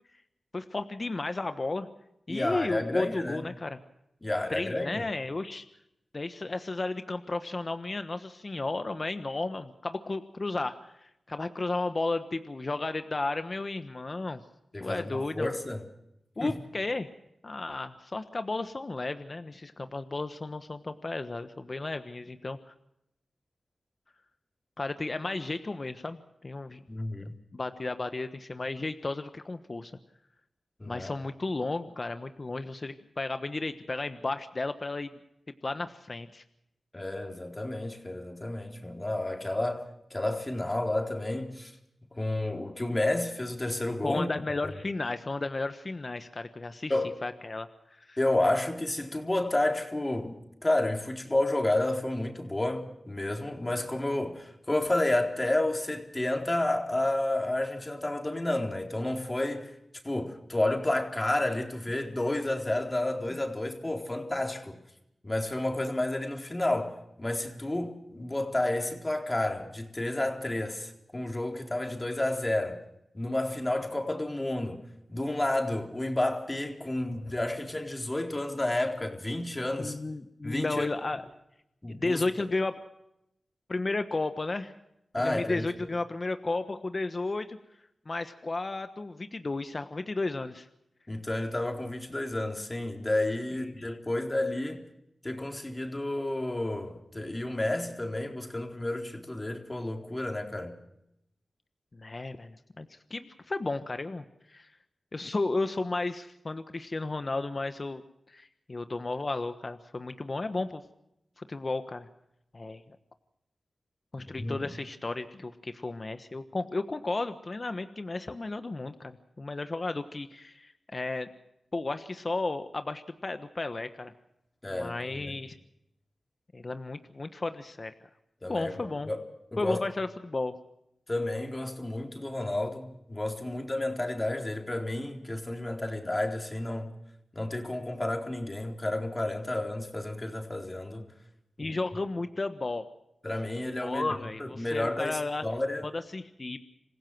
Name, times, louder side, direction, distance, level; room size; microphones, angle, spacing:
voice 1, 0.5-1.9 2.3-3.8 4.5-5.6 6.1-14.4 14.8-15.5 16.4-17.1 17.4-22.7 24.8-26.8 27.5-29.9 30.8-35.1 35.6-36.4 44.0-48.2 79.8-81.2 81.9-82.8 83.7-84.7 85.2-87.6 88.1-90.7 93.6-94.0 101.9-104.7 105.1-108.0 108.3-110.8 111.4-112.1 112.5-112.8 114.1-121.3 121.7-124.1 124.7-125.6 126.5-127.9 128.5-129.1 129.6-130.5 141.6-142.9 143.8-145.4 145.9-146.6, left 3 dB, 50° left, 1.3 m, -33 dB
voice 2, 2.3-3.4 4.2-5.1 14.7-15.8 16.4-16.5 26.9-27.3 30.8-31.1 36.9-39.9 40.1-41.7 42.1-44.3 46.9-47.1 48.2-50.4 50.6-59.7 60.0-64.8 65.2-72.8 73.1-74.8 75.1-80.0 80.4-80.9 81.8-82.2 85.1-85.7 91.1-94.8 95.2-100.8 114.2-114.7 124.6-125.4 128.4-128.7 129.1-129.2 129.5-129.8 131.1-136.9 137.3-141.1 141.6-141.8 143.2-144.1 144.4-145.9, left 1 dB, 30° left, 4.0 m, -31 dB
27.0 x 16.0 x 6.2 m
cardioid pair, 45°, 0 cm